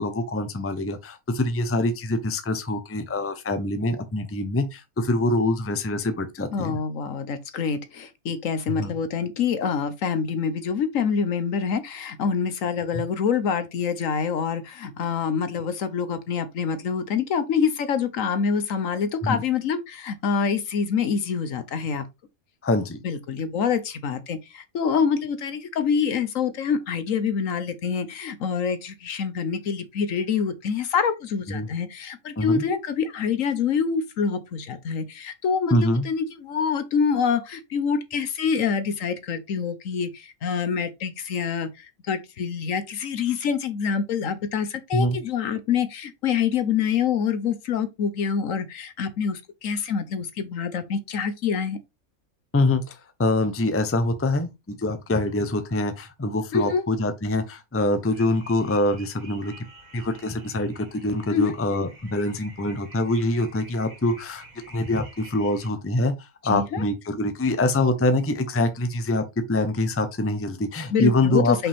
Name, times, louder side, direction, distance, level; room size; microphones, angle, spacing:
voice 1, 0.0-6.8 8.7-8.9 19.2-19.4 22.6-23.0 31.5-31.7 32.4-32.6 35.7-36.0 44.9-45.2 52.5-59.5 59.9-71.6, left 2 dB, 15° left, 0.6 m, -25 dB
voice 2, 6.5-22.0 23.0-51.8 56.5-56.8 61.3-61.5 66.4-66.8 70.9-71.7, left 6 dB, 65° left, 1.2 m, -26 dB
sound 1, 58.1-65.7, right 2 dB, 70° right, 2.1 m, -49 dB
5.6 x 5.2 x 3.5 m
omnidirectional pair, 1.5 m